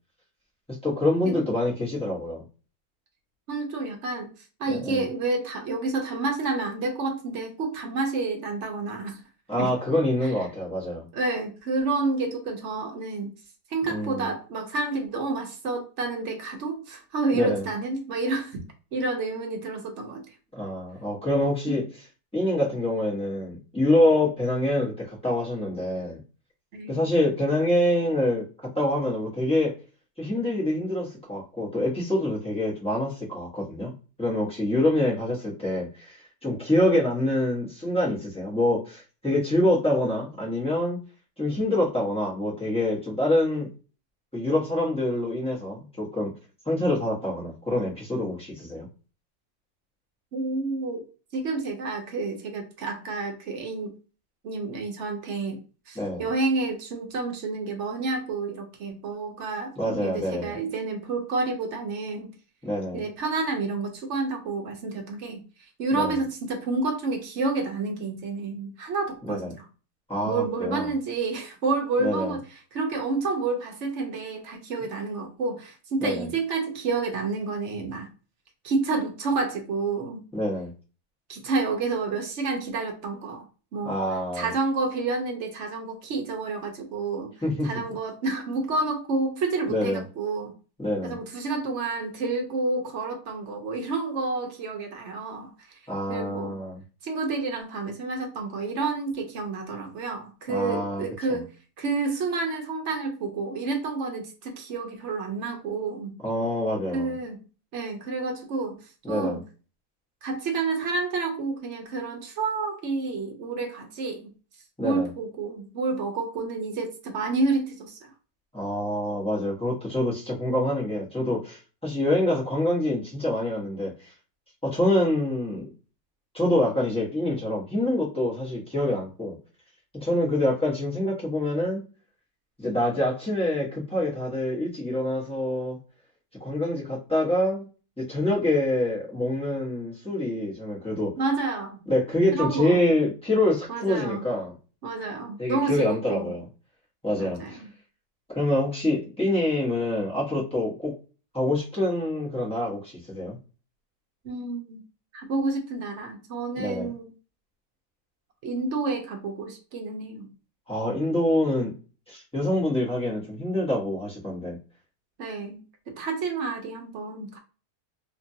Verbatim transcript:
그래서 또 그런 그 분들도 많이 계시더라고요. 저는 좀 약간 '아 이게 예예. 왜 다 여기서 단맛이 나면 안 될 것 같은데 꼭 단맛이 난다거나.' 아 그건 있는 것 같아요. 맞아요. 예. 그런 게 쪼끔 저는 음. 생각보다 막 사람들이 너무 맛있었다는 데 가도 '아 왜 이러지 네네. 나는?' 막 이런 이런 의문이 들었었던 것 같아요. 아. 어 그러면 혹시 B님 같은 경우에는 유럽 배낭여행을 그때 갔다고 하셨는데 그 네. 사실 배낭여행을 갔다고 하면은 뭐 되게 좀 힘들기도 힘들었을 것 같고 또 에피소드도 되게 좀 많았을 것 같거든요. 그러면 혹시 유럽 여행 가셨을 때 좀 기억에 남는 순간 있으세요? 뭐 되게 즐거웠다거나 아니면 좀 힘들었다거나 뭐 되게 좀 다른 그 유럽 사람들로 인해서 쪼끔 상처를 받았다거나 고런 에피소드가 혹시 있으세요? 오. 지금 제가 그 제가 그 아까 그 A님이 저한테 네. "여행에 중점 주는 게 뭐냐."고 이렇게 뭐가 맞아요. 궁금했는데 제가 네네. 이제는 볼거리보다는 네네. 이제 편안함 이런 거 추구한다고 말씀드렸던 게 유럽에서 네. 진짜 본 것 중에 기억에 나는 게 이제는 하나도 네네. 없거든요. 뭘 아 뭘 그래요? 봤는지 뭘 뭘 먹은 네네. 그렇게 엄청 뭘 봤을 텐데 다 기억이 나는 것 같고 진짜 네네. 이제까지 기억에 남는 거는 막 기차 놓쳐 가지고 네네. 기차역에서 몇 시간 기다렸던 거 뭐 아. 자전거 빌렸는데 자전거 키 잊어버려 가지고 자전거 묶어 놓고 풀지를 못해 네네. 갖고 네네. 자전거 두 시간 동안 들고 걸었던 거 뭐 이런 거 기억에 나요. 그리고 아. 친구들이랑 밤에 술 마셨던 거 이런 게 기억나더라고요. 그 아 으 그 그쵸. 그 수많은 성당을 보고 이랬던 거는 진짜 기억이 별로 안 나고 어 맞아요. 그 예 그래 가지고 좀 네네. 같이 가는 사람들하고 그냥 그런 추억이 오래가지 뭘 네네. 보고 뭘 먹었고는 이제 진짜 많이 흐릿해졌어요. 아 맞아요. 그것도 저도 진짜 공감하는 게 저도 사실 여행 가서 관광지는 진짜 많이 갔는데 어 저는 저도 약간 이제 B님처럼 힘든 것도 사실 기억에 남고 저는 그래도 약간 지금 생각해 보면은 이제 낮에 아침에 급하게 다들 일찍 일어나서 이제 관광지 갔다가 이제 저녁에 먹는 술이 저는 그래도 맞아요. 네 그게 좀 그런 거. 제일 피로를 싹 풀어 맞아요. 주니까 맞아요. 되게 너무 기억에 즐겁고. 남더라고요. 맞아요. 맞아요. 그러면 혹시 B님은 앞으로 또 꼭 가고 싶은 그런 나라가 혹시 있으세요? 음. 가보고 싶은 나라. 네네. 저는 인도에 가보고 싶기는 해요. 아 인도는 여성분들이 가기에는 좀 힘들다고 하시던데. 네. 그 타지마할이 한번 가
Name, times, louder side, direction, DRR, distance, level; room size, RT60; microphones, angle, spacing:
voice 1, 0.8-2.4 4.7-5.0 9.5-11.1 13.9-14.3 17.3-17.6 20.5-21.8 22.3-26.2 26.9-28.4 28.7-29.7 30.2-33.9 34.2-41.0 41.4-43.7 44.3-46.3 46.6-48.9 55.9-56.3 59.8-60.6 62.6-63.0 65.9-66.2 69.2-69.5 70.1-70.9 72.0-72.3 76.0-76.3 80.3-80.7 83.8-84.5 87.4-87.8 89.7-90.0 90.8-91.2 95.9-96.8 100.5-101.4 106.2-107.1 109.0-109.4 114.8-115.1 118.5-123.9 124.6-125.7 126.3-129.3 129.9-131.8 132.6-135.8 136.4-137.6 138.0-141.1 141.9-144.5 145.4-146.4 147.0-147.6 148.3-150.9 151.3-153.4 156.6-156.9 160.7-161.7 162.1-164.6, left 1 dB, 5° left, -6 dB, 0.9 m, -26 dB
voice 2, 3.5-4.3 4.6-9.2 9.6-9.7 10.2-10.3 11.1-13.3 13.7-18.6 18.9-20.3 21.7-21.8 26.7-27.0 50.3-51.0 51.3-53.9 54.4-55.6 55.9-62.3 62.9-65.4 65.8-69.7 70.2-72.4 72.7-78.1 78.6-80.3 81.3-83.5 83.7-84.0 84.3-87.3 87.6-90.5 91.0-95.8 96.1-96.5 97.0-101.5 101.8-106.2 106.9-107.4 107.7-108.8 109.1-109.4 110.2-114.3 114.8-118.1 141.2-141.8 142.3-142.9 143.7-144.3 144.8-146.3 147.2-147.7 154.2-154.8 155.1-157.1 158.4-160.3 165.2-165.6 166.0-167.4, right 3 dB, 60° right, 3 dB, 0.8 m, -29 dB
2.9 x 2.4 x 2.7 m, 0.35 s
omnidirectional pair, 1.7 m